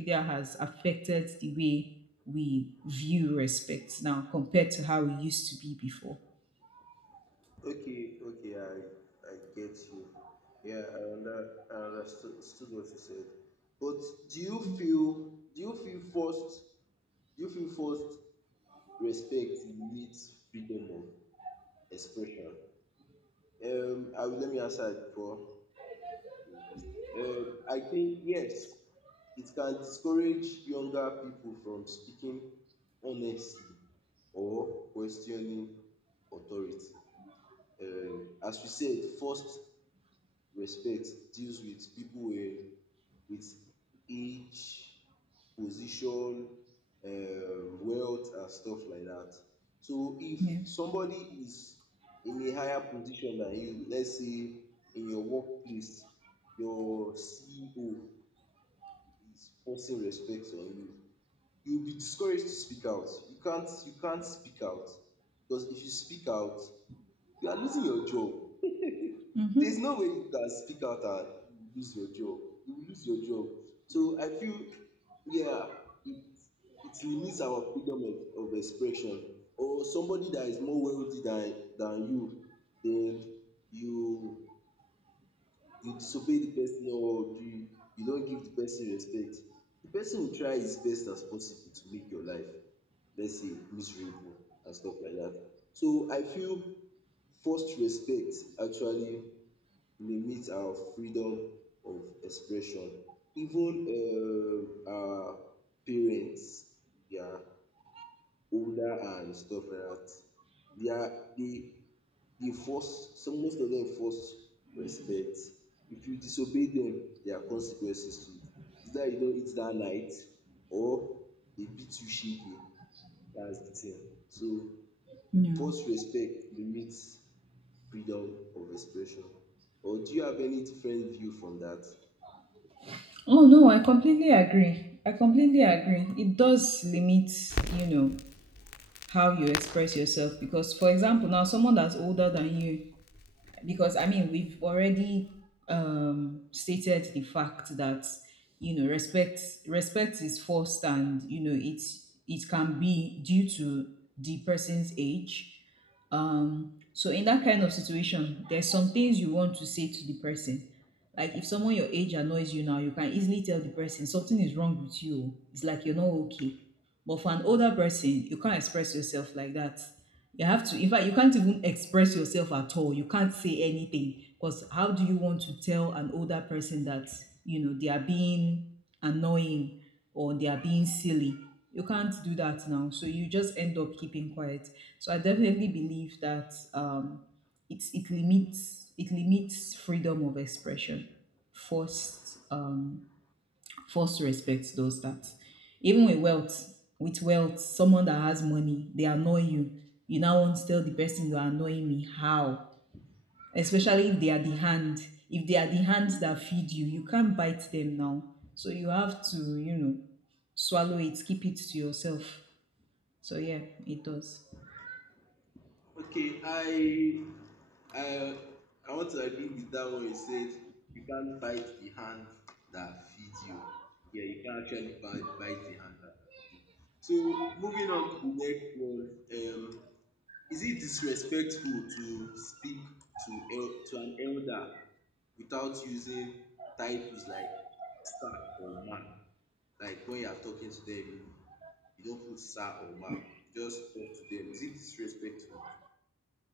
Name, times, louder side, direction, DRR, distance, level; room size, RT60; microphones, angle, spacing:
voice 1, 0.0-1.9 2.3-6.2 10.2-10.3 14.6-14.8 18.9-19.0 21.4-21.6 25.8-27.2 37.3-37.4 50.4-50.7 58.8-59.0 69.4-69.7 76.8-76.9 85.7-86.0 94.1-94.2 107.9-108.1 114.8-114.9 118.8-118.9 122.9-123.0 125.1-125.7 132.2-132.4 132.8-138.2 139.1-142.8 143.6-145.3 145.7-148.2 148.6-152.0 152.3-153.9 154.2-155.4 156.1-156.7 156.9-160.6 161.1-166.6 167.1-169.9 170.3-174.1 174.4-178.6 179.0-179.7 180.1-187.2 187.7-191.0 191.5-193.0 193.9-196.7 197.0-199.7 200.1-202.6 203.4-208.2 208.6-210.0 210.6-212.4 213.2-215.0 220.3-220.4 223.3-223.9 225.2-225.6 226.3-226.5 227.3-228.1 230.3-230.4 231.6-232.0 233.2-233.5 236.6-236.9 237.3-238.8 241.6-241.7 243.1-243.2 245.5-245.9, right 2 dB, 25° right, 11 dB, 1.0 m, -29 dB
voice 2, 7.6-8.9 9.2-10.1 10.6-13.3 13.8-15.3 15.5-16.6 17.4-18.1 19.0-21.1 21.9-22.6 23.6-25.4 26.5-26.8 27.1-28.7 29.4-32.4 33.0-33.8 34.3-35.8 36.3-37.0 37.8-39.6 40.5-42.7 43.3-43.5 44.1-44.9 45.6-46.5 47.0-49.4 49.8-51.7 52.2-54.5 54.9-56.0 56.6-58.1 59.2-60.9 61.6-65.0 65.5-66.7 67.4-69.2 69.6-73.5 73.9-74.7 75.3-75.7 76.0-76.2 76.8-79.3 79.6-82.3 82.8-83.3 83.7-84.4 85.8-87.7 88.0-89.4 89.9-92.5 93.1-94.4 94.6-95.4 95.7-96.7 97.4-99.3 100.0-101.5 101.8-103.0 103.4-105.4 105.9-106.6 107.1-107.4 108.5-110.2 110.8-111.7 112.4-114.4 114.8-115.5 115.9-118.4 118.8-120.3 120.7-121.1 121.6-122.6 123.3-124.0 124.3-124.7 125.6-127.2 127.9-129.4 129.8-131.9 133.1-133.2 177.0-177.2 192.0-192.4 202.9-203.0 203.6-204.0 214.5-214.9 215.5-220.6 220.9-223.7 224.1-226.1 226.5-226.6 227.0-229.8 230.5-232.9 233.2-234.7 235.4-236.3 236.8-237.5 238.2-239.1 239.8-241.4 242.0-243.2 243.5-245.6, equal, 15° left, 4 dB, 3.3 m, -37 dB
Crackle, 137.5-145.4, left 2 dB, 45° left, 4.1 m, -43 dB
27.5 x 17.5 x 6.9 m, 0.63 s
head